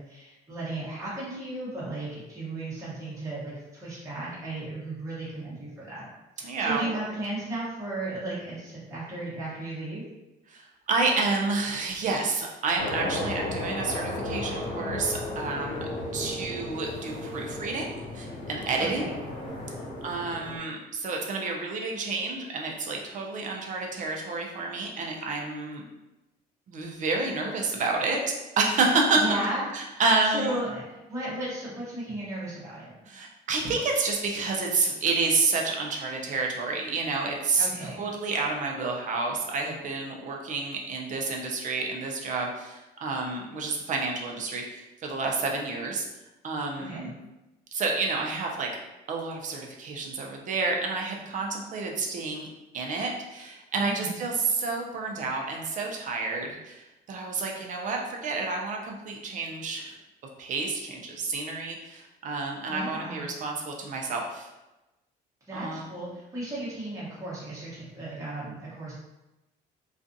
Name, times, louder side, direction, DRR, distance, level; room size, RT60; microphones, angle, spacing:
voice 1, 0.0-6.1 6.4-10.0 18.8-19.1 29.1-29.7 30.2-32.9 37.6-38.0 46.8-47.1 53.8-54.1 62.6-63.2 65.5-68.9, right 2 dB, 20° right, -8 dB, 1.0 m, -35 dB
voice 2, 6.4-7.0 10.5-10.6 10.9-19.1 20.0-25.8 26.7-28.2 28.6-29.2 29.7-30.6 33.1-37.7 38.0-46.0 46.4-47.2 47.7-48.7 49.1-52.5 52.7-60.0 60.4-64.5 65.5-65.9, right 3 dB, 50° right, 1 dB, 0.5 m, -29 dB
sound 1, 12.8-20.6, left 1 dB, 45° left, 1.3 m, -34 dB
2.4 x 2.4 x 2.6 m, 1.0 s
cardioid pair, 110°, 17 cm